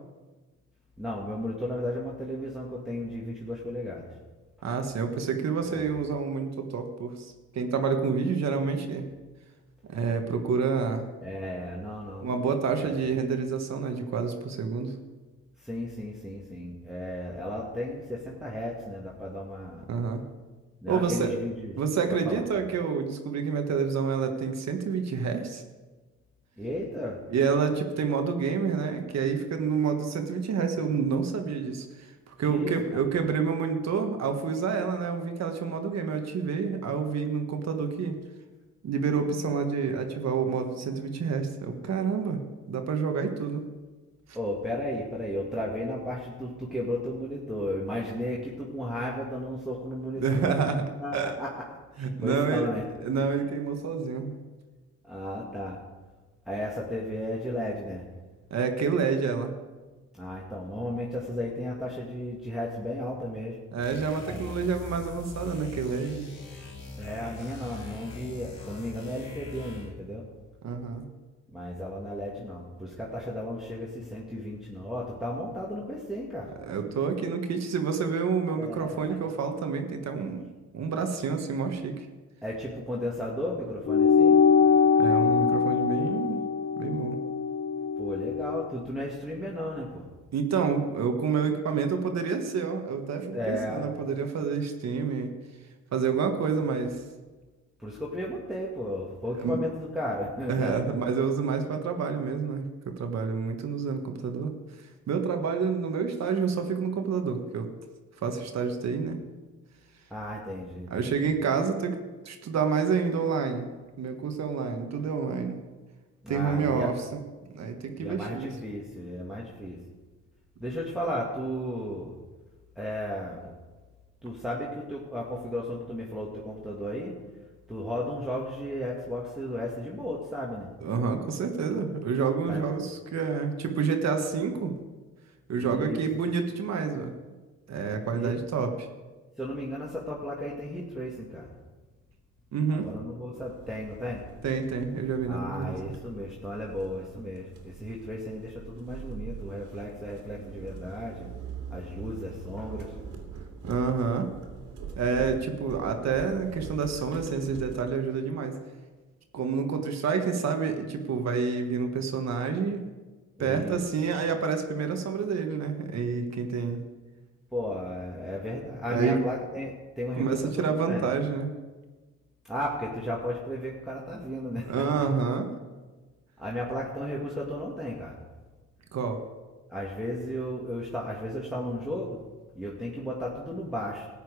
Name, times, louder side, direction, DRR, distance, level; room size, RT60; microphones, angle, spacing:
voice 1, 1.0-4.1 5.6-5.7 11.2-12.3 12.8-13.0 15.6-19.9 20.8-21.7 22.1-22.4 26.6-27.2 32.5-33.0 44.3-50.5 51.0-51.6 51.9-52.8 55.0-55.8 56.5-58.0 60.1-63.6 64.3-64.4 67.0-70.2 71.5-76.5 78.6-79.2 82.4-84.4 88.0-90.1 93.3-93.9 97.8-100.8 110.1-111.3 116.2-116.9 118.0-119.8 120.6-122.1 122.8-123.5 124.2-127.1 127.7-130.7 132.5-132.6 135.6-136.0 138.2-138.4 139.4-141.5 142.7-144.2 145.3-151.3 151.7-152.9 163.4-163.8 167.5-171.1 172.5-175.1 176.4-178.2 179.7-182.2 182.6-184.1, left 1 dB, ahead, -5 dB, 2.1 m, -34 dB
voice 2, 4.6-9.1 9.9-11.1 12.2-14.9 19.9-20.2 20.9-21.3 21.8-25.6 27.3-38.2 38.8-42.4 42.7-43.6 50.2-50.8 51.1-51.3 52.0-52.7 53.0-54.3 58.5-59.5 63.7-66.3 70.6-71.1 76.7-80.4 80.7-81.9 85.0-86.4 86.8-87.2 90.3-95.3 95.9-97.0 99.3-99.6 100.5-102.6 103.0-104.5 105.1-107.7 108.2-109.2 110.9-111.9 112.2-113.7 114.0-115.6 116.3-117.2 117.5-118.5 130.8-134.8 135.5-137.1 137.7-138.9 142.5-142.9 144.4-145.8 153.6-154.3 155.0-158.6 159.3-162.8 163.4-166.8 168.9-169.2 170.1-171.5 174.7-175.5 178.9-179.2, right 5 dB, 60° right, 5 dB, 1.5 m, -28 dB
sound 1, 63.8-70.0, left 4 dB, 65° left, 2.7 m, -42 dB
sound 2, 83.9-88.7, left 6 dB, 40° left, 0.6 m, -23 dB
sound 3, 143.3-157.8, right 6 dB, 80° right, 2.5 m, -43 dB
14.5 x 9.0 x 4.9 m, 1.3 s
cardioid pair, 90°, 30 cm